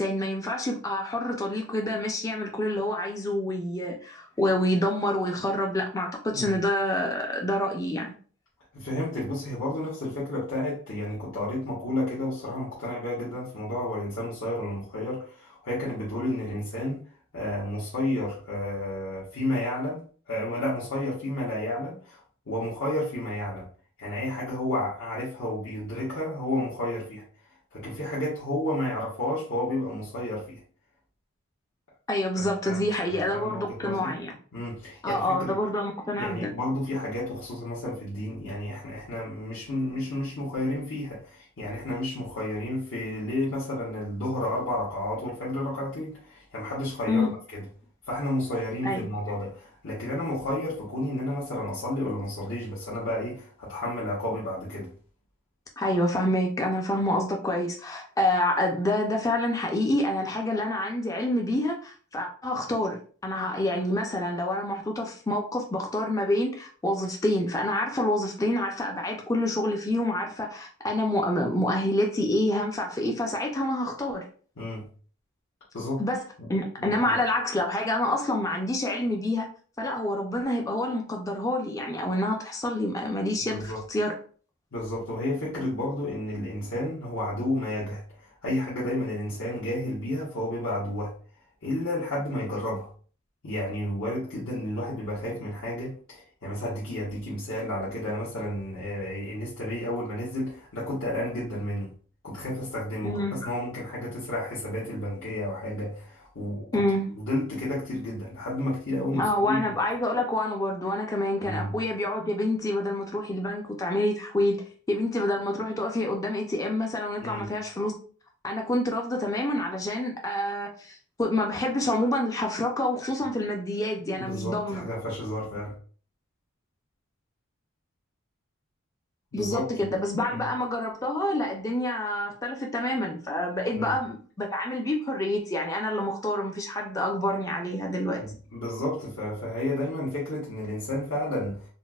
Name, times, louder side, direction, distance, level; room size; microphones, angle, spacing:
voice 1, 0.0-8.1 32.1-34.3 35.0-36.5 47.1-47.4 48.8-49.1 55.8-74.2 76.0-76.2 76.5-79.5 79.8-84.1 103.0-103.4 106.7-107.1 109.1-117.9 118.4-124.8 129.3-138.2, left 1 dB, 15° left, 0.4 m, -27 dB
voice 2, 8.7-17.0 17.3-22.2 22.5-23.6 24.0-27.2 27.7-30.6 32.4-34.1 34.5-35.5 36.2-47.3 47.5-47.6 48.1-54.9 74.6-74.9 75.7-76.0 76.4-76.5 76.8-77.2 83.5-83.8 84.7-91.1 91.6-92.9 93.4-101.9 102.2-106.8 107.2-109.6 111.4-111.7 117.2-117.5 124.1-125.7 129.3-129.9 130.3-130.5 133.7-133.9 138.1-141.6, left 1 dB, 70° left, 0.9 m, -31 dB
4.1 x 2.0 x 2.3 m
head